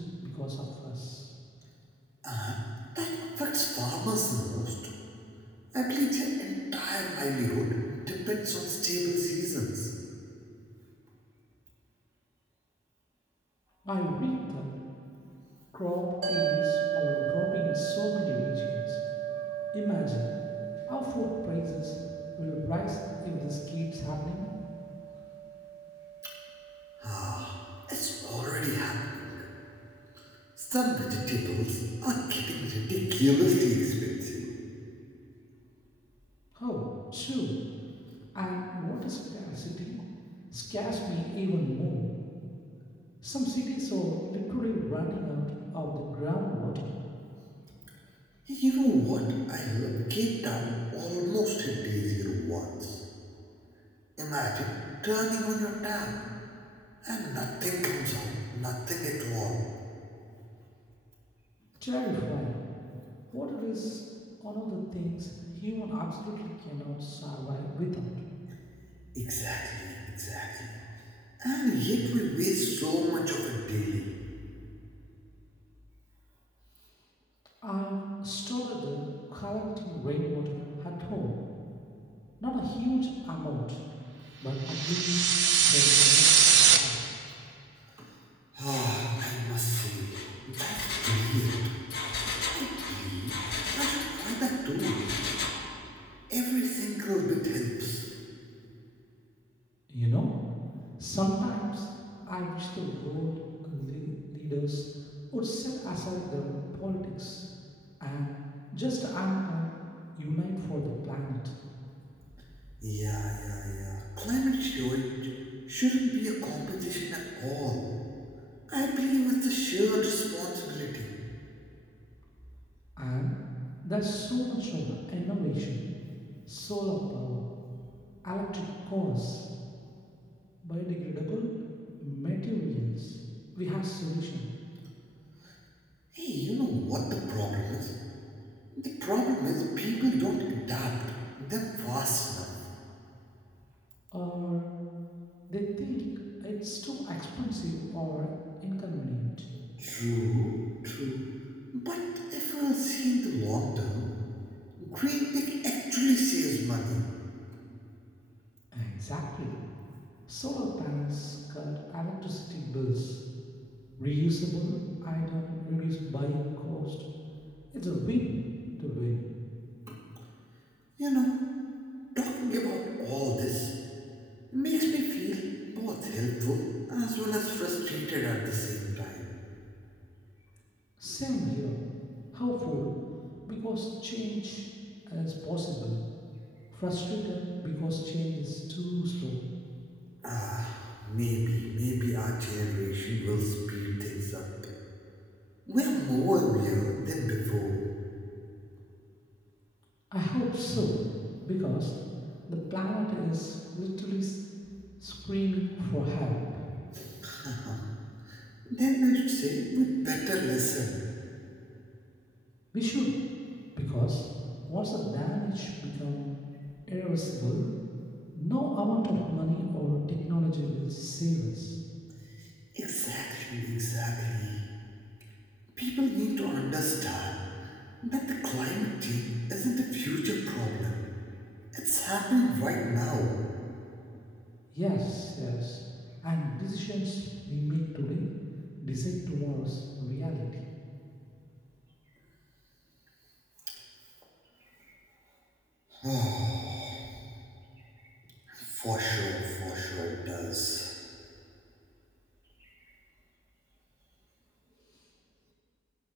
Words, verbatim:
because of us. And that affects farmers the most. I believe their entire livelihood depends on stable seasons. I read that crop yields are dropping in so many regions. Imagine how food prices will rise if this keeps happening. Ah, it's already happening. Some vegetables are getting ridiculously expensive. Oh, true. And water scarcity scares me even more. Some cities are literally running out of the groundwater. You know what? I love Cape Town almost hit day zero once. Imagine turning on your tap and nothing comes out, nothing at all. Terrifying. Water is one of the things human absolutely cannot survive without. Exactly, exactly. And yet we waste so much of it daily. I started collecting rainwater at home. Not a huge amount, but at least there is Ah, I must say, that's brilliant. Actually, I should try that too. Every single bit helps. You know, sometimes I wish the world le- leaders would set aside their politics and just uh, unite for the planet. Yeah, yeah, yeah. Climate change shouldn't be a competition at all. I believe it's a shared responsibility. And there's so much of innovation, solar power, electric cars, biodegradable materials. We have solution. Hey, you know what the problem is? The problem is people don't adapt them fast enough. Or they think it's too expensive or inconvenient. True, true. But if we'll see in the long term, green tech actually saves money. Exactly. Solar panels cut electricity bills. Reusable item reduce buying cost. It's a win to win. You know, talking about all this makes me feel both helpful as well as frustrated at the same time. Same here. Hopeful because change is possible. Frustrated because change is too slow. Ah, maybe, maybe our generation will speed things up. We're more aware than before. I hope so because the planet is literally s- screaming for help. Then I should say we better listen. We should because once the damage become irreversible, no amount of money or technology will save us. Exactly, exactly. People need to understand that the climate change isn't a future problem. It's happening right now. Yes, yes. And decisions we make today decide tomorrow's reality. For sure, for sure it does.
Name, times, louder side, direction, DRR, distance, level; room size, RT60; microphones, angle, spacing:
voice 1, 0.2-1.3 13.8-14.7 15.7-19.0 19.7-20.3 20.9-22.0 22.4-24.5 36.5-37.6 38.3-40.0 40.5-42.1 43.2-45.4 45.7-46.9 61.8-62.7 63.3-64.0 64.4-68.1 77.6-78.0 78.2-79.0 79.3-81.4 82.4-83.8 84.4-85.3 85.6-87.0 99.9-100.3 101.0-101.9 102.3-103.3 103.7-104.9 105.3-107.4 108.0-108.3 108.7-109.7 110.2-111.5 123.0-123.3 123.8-125.8 126.5-127.4 128.2-129.4 130.6-131.5 132.0-133.2 133.6-134.5 144.1-144.7 145.5-146.1 146.4-148.3 148.6-149.5 158.7-159.5 160.3-163.2 164.0-164.8 165.0-166.9 167.7-168.5 168.8-169.3 181.0-181.8 182.3-182.9 183.5-184.6 185.1-186.0 186.7-189.4 200.1-201.1 201.4-201.9 202.5-204.4 205.0-206.6 212.7-213.1 213.8-214.3 214.7-216.3 216.9-217.7 218.3-221.8 234.7-235.8 236.2-238.3 238.8-240.5, equal, 25° left, -4 dB, 2.3 m, -33 dB
voice 2, 2.2-2.6 2.9-4.7 5.7-9.9 19.3-19.6 27.0-27.5 27.9-29.3 30.1-30.3 30.6-34.5 48.5-49.2 49.5-53.0 54.2-54.7 55.0-56.1 57.0-59.6 69.1-70.8 71.4-74.1 87.9-88.1 88.5-91.5 92.5-93.4 93.7-95.0 96.3-98.1 112.8-115.3 115.7-117.9 118.7-121.1 135.4-135.6 136.1-137.9 138.8-141.0 141.4-142.5 149.5-150.6 150.8-151.2 151.7-152.0 152.3-154.1 154.8-157.0 169.9-170.0 171.0-171.3 172.2-173.7 174.5-176.6 176.9-179.3 190.2-194.5 195.7-197.8 206.9-207.8 208.2-208.4 208.7-211.0 222.4-224.6 225.8-227.7 228.0-231.0 231.7-233.4 245.9-247.1 248.5-250.9 252.6-252.7, equal, 15° right, -4 dB, 2.2 m, -30 dB
sound 1, 16.2-28.7, right 10 dB, 55° right, 3.3 m, -35 dB
sound 2, 84.7-86.8, right 8 dB, 80° right, 1.1 m, -21 dB
Engine, 88.7-88.9 89.2-89.4 89.7-94.4 94.8-95.6, left 3 dB, 60° left, 1.8 m, -34 dB
20.5 x 17.0 x 2.9 m, 2.8 s
head